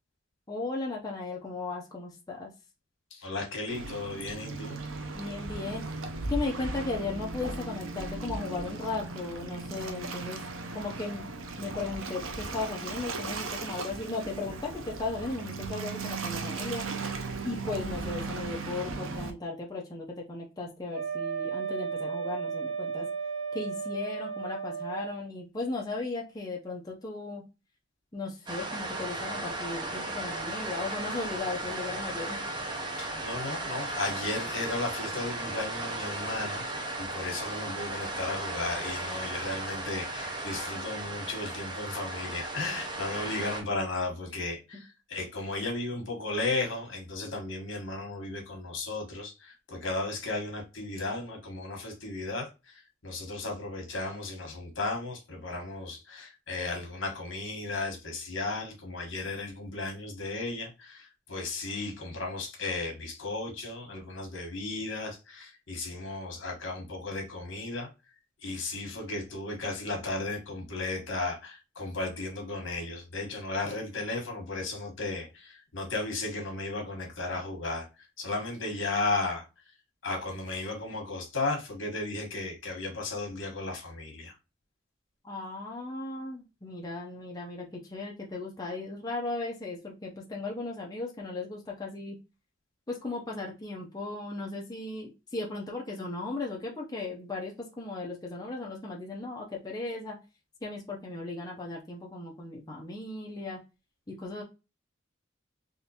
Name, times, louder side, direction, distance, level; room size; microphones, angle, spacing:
voice 1, 0.5-2.5 5.1-5.9 6.3-10.4 10.7-11.3 11.6-16.9 17.4-23.1 23.5-27.4 28.1-32.4 44.7-44.8 85.2-92.2 92.9-100.2 100.6-103.6 104.1-104.4, left 3 dB, 20° left, 0.6 m, -36 dB
voice 2, 3.1-4.8 32.9-67.9 68.4-77.9 78.2-79.4 80.0-84.3, left 2 dB, 70° left, 1.3 m, -35 dB
Waves surf, 3.7-19.3, right 3 dB, 90° right, 0.6 m, -37 dB
Wind instrument woodwind instrument, 20.9-25.2, right 6 dB, 75° right, 1.4 m, -34 dB
sound 1, 28.5-43.6, right 2 dB, 25° right, 0.6 m, -36 dB
3.6 x 2.6 x 2.8 m
head